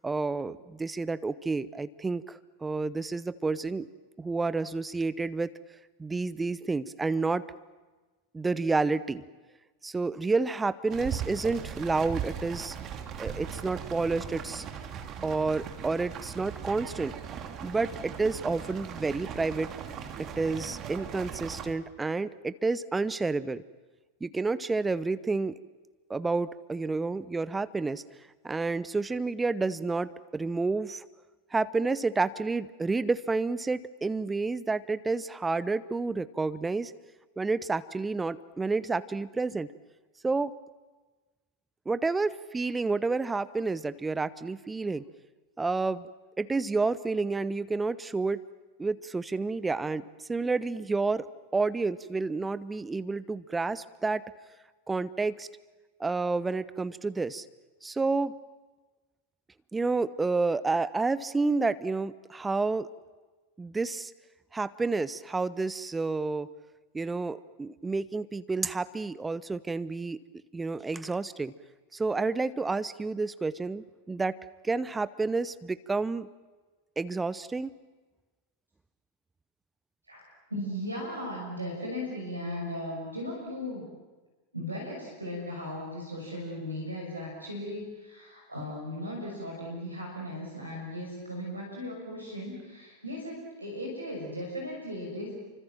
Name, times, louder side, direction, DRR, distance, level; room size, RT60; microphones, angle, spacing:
voice 1, 0.0-3.9 4.2-5.5 6.0-7.4 8.3-9.2 9.8-12.8 13.2-14.6 15.2-17.1 17.6-19.7 20.2-23.6 24.2-25.6 26.1-28.0 28.4-31.0 31.5-36.9 37.4-39.7 40.2-40.5 41.9-45.0 45.6-46.1 46.4-48.4 48.8-51.3 51.5-54.2 54.9-55.5 56.0-57.4 57.8-58.3 59.7-62.9 63.6-64.1 64.5-66.5 66.9-70.2 70.5-71.5 71.9-74.4 74.6-76.3 77.0-77.7, right 3 dB, 10° right, 17 dB, 0.8 m, -30 dB
sound 1, 10.9-21.7, right 8 dB, 30° right, 2.9 m, -39 dB
voice 2, 80.1-83.9 84.5-95.3, left 1 dB, 85° right, -1 dB, 6.1 m, -37 dB
29.5 x 25.0 x 7.6 m, 1.3 s
figure-of-eight pair, 90°, 0 cm